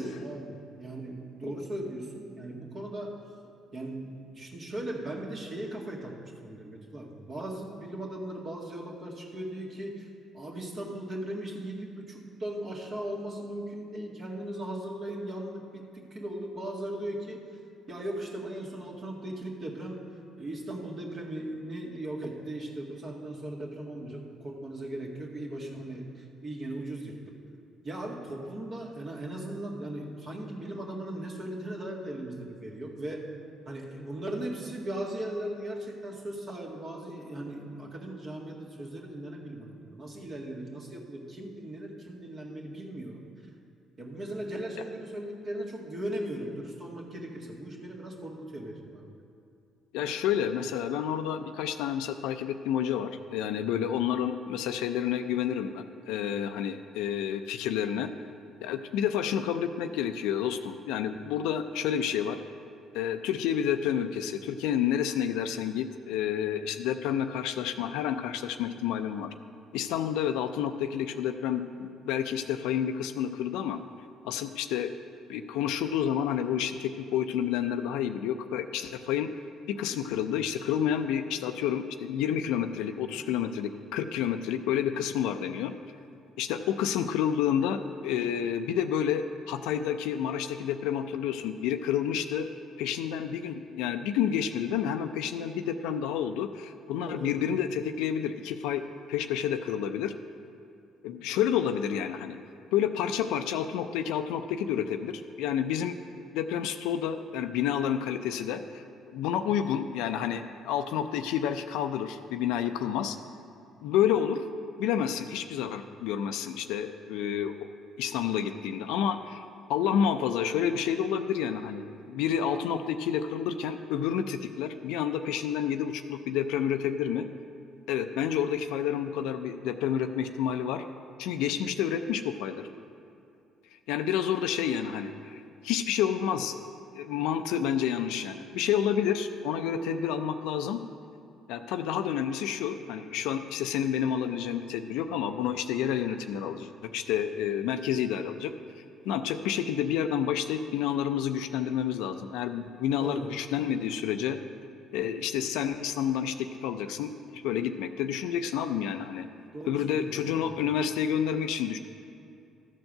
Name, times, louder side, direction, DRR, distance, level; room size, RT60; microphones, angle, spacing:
voice 1, 0.0-3.2 3.7-10.1 10.3-17.4 17.9-20.0 20.4-27.4 27.8-33.3 33.7-43.2 44.0-49.1 97.0-97.4 153.0-153.3 159.5-160.6, right 1 dB, 50° right, -2 dB, 2.0 m, -38 dB
voice 2, 49.9-58.1 58.6-62.4 62.9-69.3 69.7-73.8 74.2-74.9 75.3-79.3 79.7-85.7 86.4-92.5 92.8-98.8 99.1-100.1 101.0-102.4 102.7-108.8 109.1-113.2 113.8-114.4 114.8-117.7 118.0-119.4 119.7-127.2 127.9-130.8 131.2-132.7 133.9-136.6 136.9-140.8 141.5-148.5 149.1-154.4 154.9-159.3 159.7-161.8, left 9 dB, 85° left, 8 dB, 0.4 m, -29 dB
13.0 x 4.6 x 6.5 m, 2.5 s
supercardioid pair, 70°, 0 cm